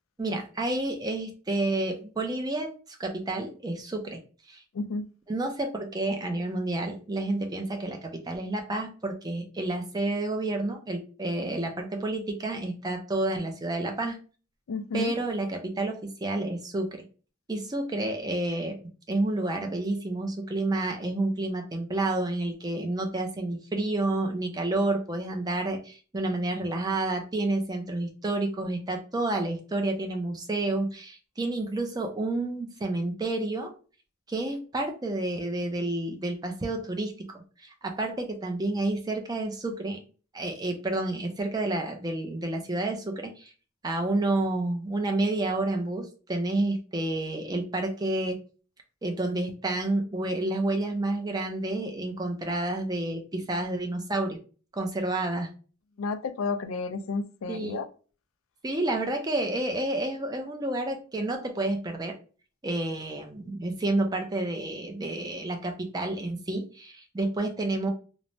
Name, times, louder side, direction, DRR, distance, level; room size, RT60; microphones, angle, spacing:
voice 1, 0.2-4.2 4.5-4.6 5.3-14.2 14.9-17.0 17.5-18.8 19.1-33.7 34.3-37.1 37.6-40.0 40.3-43.5 43.8-48.4 49.0-54.4 54.7-55.5 57.5-57.8 58.6-62.2 62.6-67.9, right 2 dB, 20° right, 3 dB, 0.4 m, -30 dB
voice 2, 4.7-5.1 14.7-15.1 56.0-57.8, left 4 dB, 80° left, 11 dB, 0.4 m, -31 dB
3.1 x 2.0 x 2.5 m, 0.37 s
head